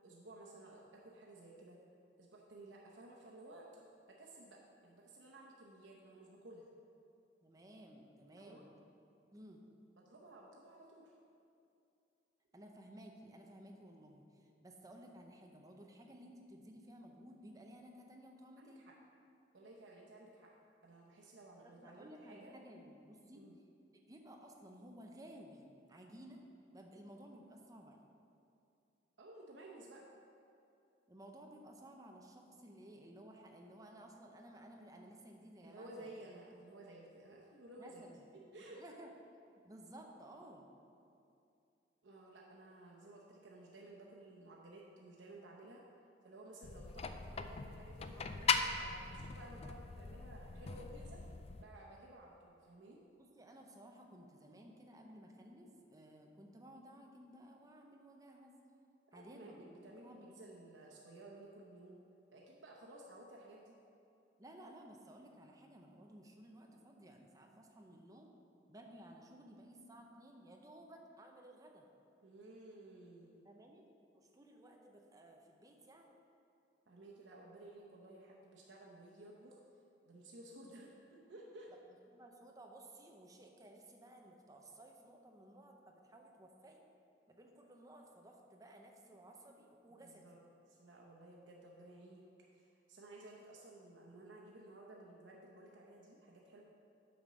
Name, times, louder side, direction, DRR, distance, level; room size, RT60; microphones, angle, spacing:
voice 1, 0.0-1.8 2.2-6.7 8.4-8.6 10.0-11.2 18.6-18.9 19.5-20.5 20.8-22.5 23.3-23.5 29.2-30.0 35.6-38.0 38.3-38.8 42.0-45.8 46.2-51.2 51.6-53.0 59.1-62.0 62.3-63.8 72.2-73.3 76.9-79.6 80.0-81.7 90.0-90.4 90.7-96.6, right 1 dB, 90° right, -2 dB, 0.8 m, -55 dB
voice 2, 7.4-8.7 9.3-9.6 12.5-18.9 21.6-23.4 24.1-26.4 26.7-28.0 31.1-36.1 37.8-38.3 38.6-39.1 39.6-40.7 53.2-58.5 59.1-60.3 64.4-68.3 68.7-71.9 73.4-73.9 74.1-76.1 82.1-86.8 87.3-90.3, right 1 dB, 20° right, 2 dB, 0.7 m, -56 dB
sound 1, 46.6-51.6, left 5 dB, 35° left, 0.3 m, -39 dB
7.1 x 5.2 x 6.2 m, 2.7 s
head